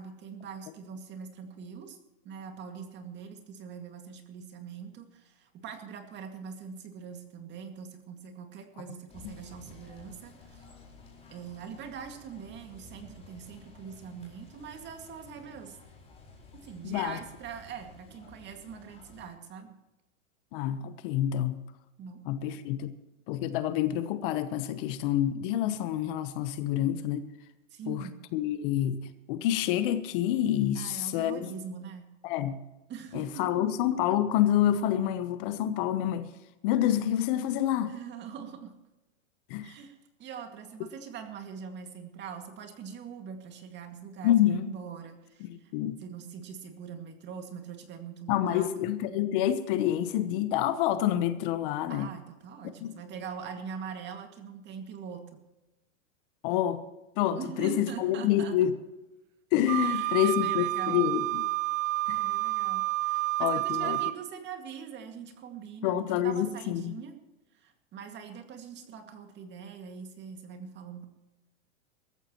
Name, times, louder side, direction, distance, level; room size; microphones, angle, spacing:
voice 1, 0.0-2.0 2.2-10.6 11.3-15.8 16.5-19.8 22.0-22.2 27.7-28.2 30.7-32.1 32.9-33.6 37.7-38.7 39.6-45.7 46.0-48.9 51.9-55.4 57.4-58.6 59.8-61.0 62.2-67.1 67.5-71.1, right 6 dB, 30° right, 2.2 m, -43 dB
sound 1, 9.1-19.3, left 3 dB, 15° left, 4.8 m, -53 dB
voice 2, 16.8-17.2 20.5-21.6 22.3-22.9 23.3-27.3 27.9-31.5 32.2-32.6 33.1-36.3 36.6-37.9 39.5-39.7 44.2-44.7 45.4-46.0 48.3-52.1 52.8-52.9 56.4-56.8 57.2-58.8 59.5-61.5 62.1-62.2 63.4-64.0 65.8-66.9, left 11 dB, 45° left, 1.0 m, -28 dB
Wind instrument woodwind instrument, 59.7-64.2, right 18 dB, 75° right, 0.9 m, -29 dB
23.0 x 14.0 x 3.0 m
hypercardioid pair, 130°, 38 cm